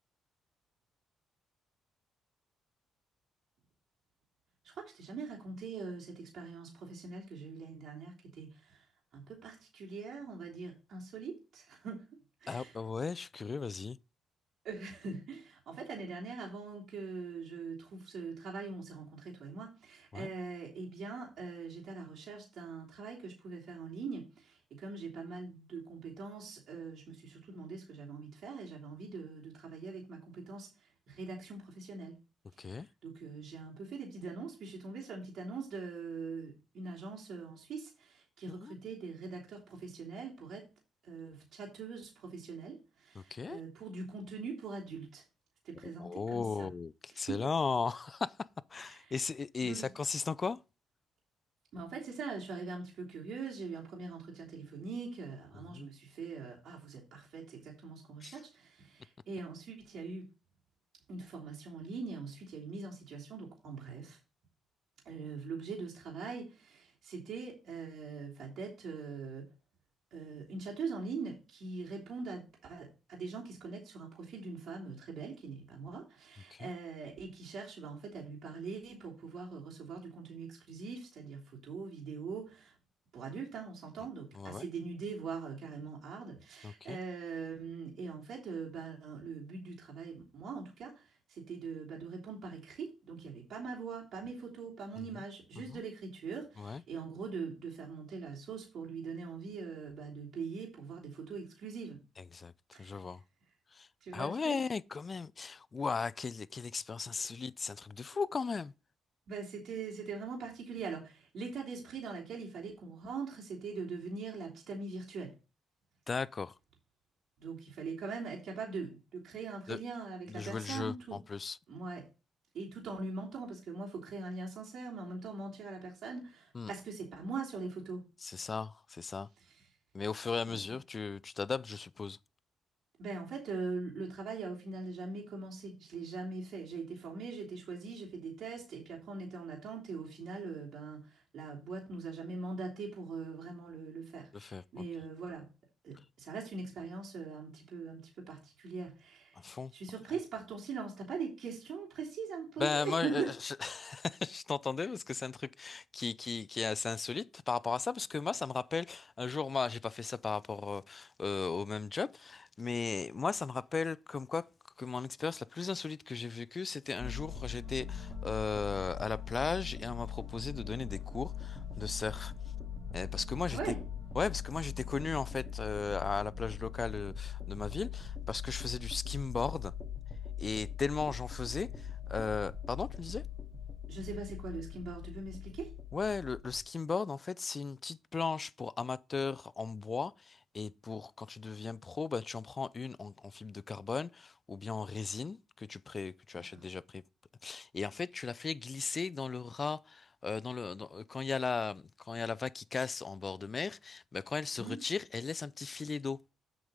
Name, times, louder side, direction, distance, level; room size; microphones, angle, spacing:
voice 1, 4.6-8.8 9.1-12.0 12.4-12.7 14.6-30.7 31.1-32.2 32.7-40.6 41.0-45.2 45.6-46.7 47.3-47.4 48.8-49.0 49.6-49.9 51.7-60.3 61.1-64.2 65.0-69.5 70.1-82.7 83.1-102.0 102.7-103.0 104.0-104.6 107.1-107.3 109.3-115.3 117.4-121.2 121.7-122.0 122.5-128.0 129.5-129.6 133.0-145.5 145.8-149.4 149.7-153.3 173.5-173.8 183.9-185.7 204.5-204.8, right 4 dB, 70° right, 3.2 m, -42 dB
voice 2, 12.5-14.0 20.1-20.3 32.6-32.9 38.6-38.8 43.2-43.6 45.8-48.4 48.7-50.6 55.7-55.9 58.2-58.4 76.5-76.7 84.3-84.7 86.6-87.0 95.7-95.8 96.6-96.8 102.3-102.5 102.8-103.2 103.7-103.9 104.1-108.7 116.1-116.5 119.7-119.8 120.3-121.6 126.5-126.7 128.2-129.3 129.9-132.2 144.3-144.6 149.4-149.7 152.6-164.5 164.8-172.3 172.9-173.7 174.1-179.7 180.4-183.2 185.9-197.0 197.4-206.2, left 5 dB, 35° left, 0.4 m, -37 dB
sound 1, 167.0-186.6, left 8 dB, 15° left, 2.3 m, -41 dB
7.8 x 5.1 x 5.5 m
cardioid pair, 90°, 0 cm